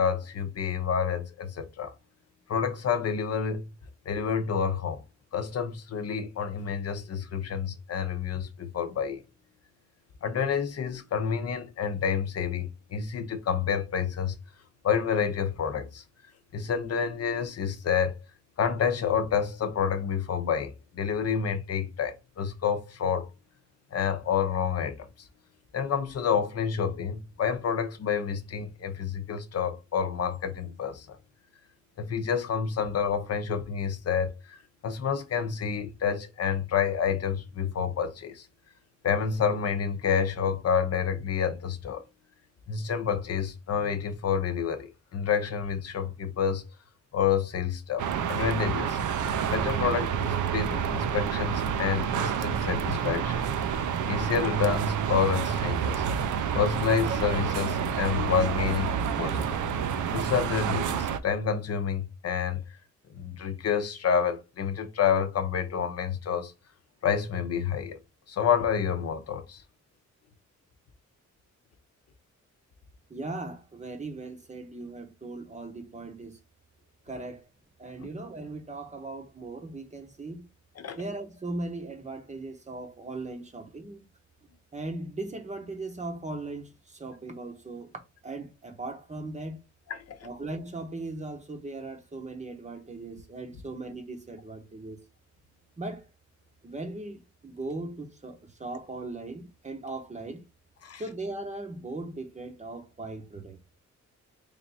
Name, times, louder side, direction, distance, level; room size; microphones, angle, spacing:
voice 1, 0.0-1.9 2.5-3.6 4.1-5.0 5.3-9.2 10.2-14.4 14.8-16.0 16.5-18.1 18.6-23.3 23.9-25.3 25.7-31.2 32.0-38.5 39.0-42.0 42.7-46.6 47.1-49.0 49.5-53.4 54.1-56.1 56.5-59.6 60.1-62.6 63.1-66.5 67.0-68.0 68.3-69.6 78.0-78.1 80.8-81.0 89.9-90.3 100.8-101.0, left 7 dB, 55° left, 0.7 m, -29 dB
sound 1, 48.0-61.2, right 8 dB, 85° right, 0.5 m, -28 dB
voice 2, 73.1-76.4 77.1-77.4 77.8-80.5 81.0-84.0 84.7-87.9 88.2-89.6 90.2-95.0 95.8-96.0 96.6-100.4 101.0-103.8, right 2 dB, 25° right, 0.7 m, -38 dB
3.3 x 2.5 x 4.0 m
wide cardioid pair, 145°, 30 cm